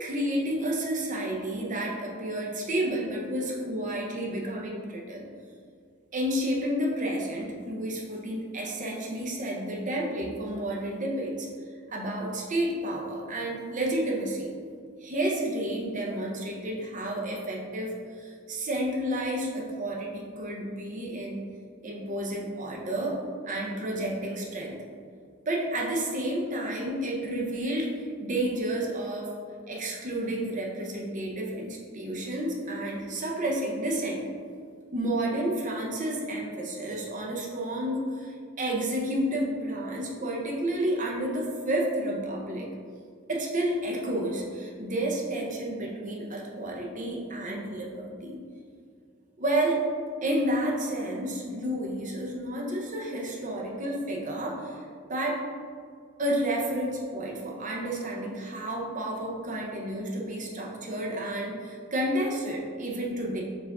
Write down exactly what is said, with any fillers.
creating a society that appeared stable but was quietly becoming brittle. In shaping the present, Louis the fourteenth essentially set the template for modern debates about state power and legitimacy. His reign demonstrated how effective centralized authority could be in imposing order and projecting strength. But at the same time, it revealed dangers of excluding representative institutions and suppressing dissent. Modern France's emphasis on a strong executive branch, particularly under the Fifth Republic, it still echoes this tension between authority and liberty. Well, in that sense, Louis is not just a historical figure, but a reference point for understanding how power continues to be structured and contested even today.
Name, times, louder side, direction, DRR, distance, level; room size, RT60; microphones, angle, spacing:
voice 1, 0.0-5.3 6.1-11.5 11.9-14.5 15.0-21.4 21.8-23.2 23.4-24.8 25.5-29.3 29.7-34.2 34.9-42.7 43.3-48.4 49.4-49.8 50.2-54.8 55.1-55.4 56.2-63.4, right 1 dB, 40° right, -2 dB, 0.6 m, -30 dB
4.5 x 2.5 x 3.5 m, 2.1 s
head